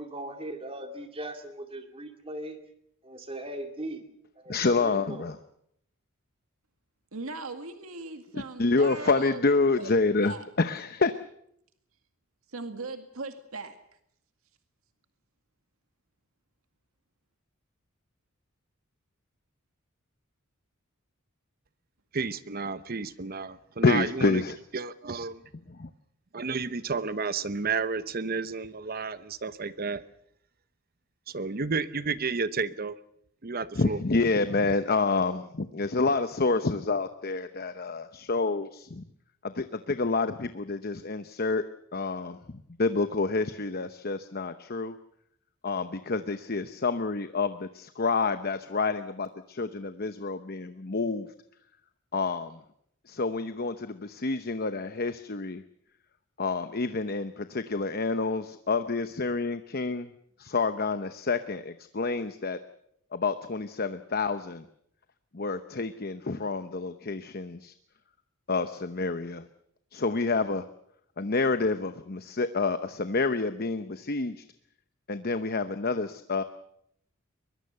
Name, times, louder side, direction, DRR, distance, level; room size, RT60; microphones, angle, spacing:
voice 1, 0.0-2.6 3.0-4.1 4.4-5.3, right 1 dB, 25° right, 5 dB, 2.4 m, -39 dB
voice 2, 4.5-5.4 8.3-11.2 23.8-24.6 25.6-25.9 33.8-39.0 39.4-41.6 41.9-45.0 45.6-51.3 52.1-52.6 53.0-55.6 56.4-60.1 60.4-62.6 63.1-64.7 65.3-67.7 68.5-69.5 69.9-70.7 71.2-74.4 75.1-76.4, left 3 dB, 45° left, 10 dB, 0.9 m, -28 dB
voice 3, 7.1-9.4 9.8-9.9 10.2-10.4 12.5-13.8, right 3 dB, 80° right, 7 dB, 2.1 m, -39 dB
voice 4, 22.1-24.4 24.7-25.4 26.3-30.0 31.3-33.0 33.4-34.0, right 4 dB, 45° right, 14 dB, 0.9 m, -31 dB
23.0 x 22.0 x 6.8 m, 0.72 s
head